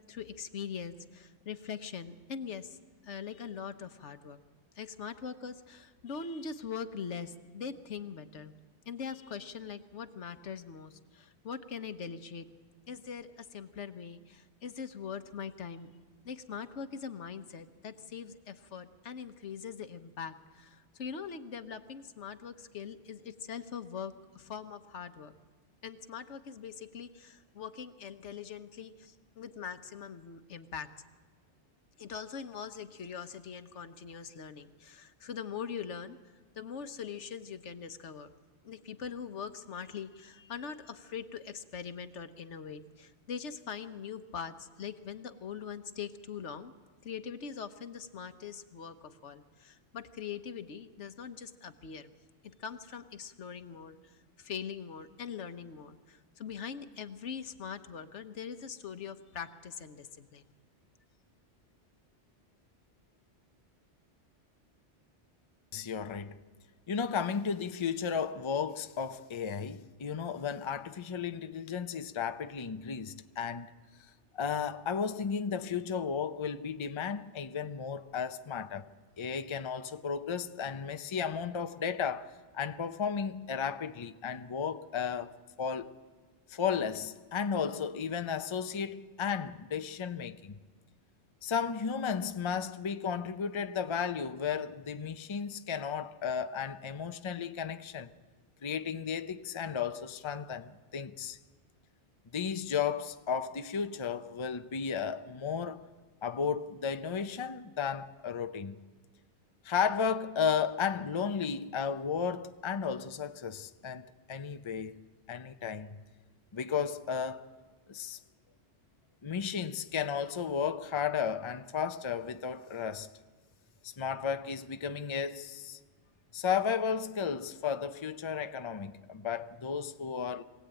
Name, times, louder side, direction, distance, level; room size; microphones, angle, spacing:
voice 1, 0.1-2.8 3.0-4.4 4.8-8.5 8.9-12.5 12.9-15.9 16.2-25.3 25.8-30.9 32.0-36.2 36.6-38.3 38.6-46.7 47.0-52.1 52.4-54.0 54.4-60.5, left 7 dB, 80° left, 1.3 m, -42 dB
voice 2, 65.7-66.4 66.9-73.7 74.3-78.9 79.2-86.0 86.5-90.6 91.4-98.1 98.6-101.4 102.3-105.9 106.2-108.8 109.6-114.9 115.3-116.0 116.5-117.5 117.9-118.2 119.2-123.1 123.8-125.8 126.3-130.4, left 6 dB, 30° left, 0.6 m, -34 dB
23.5 x 17.5 x 9.0 m
omnidirectional pair, 1.2 m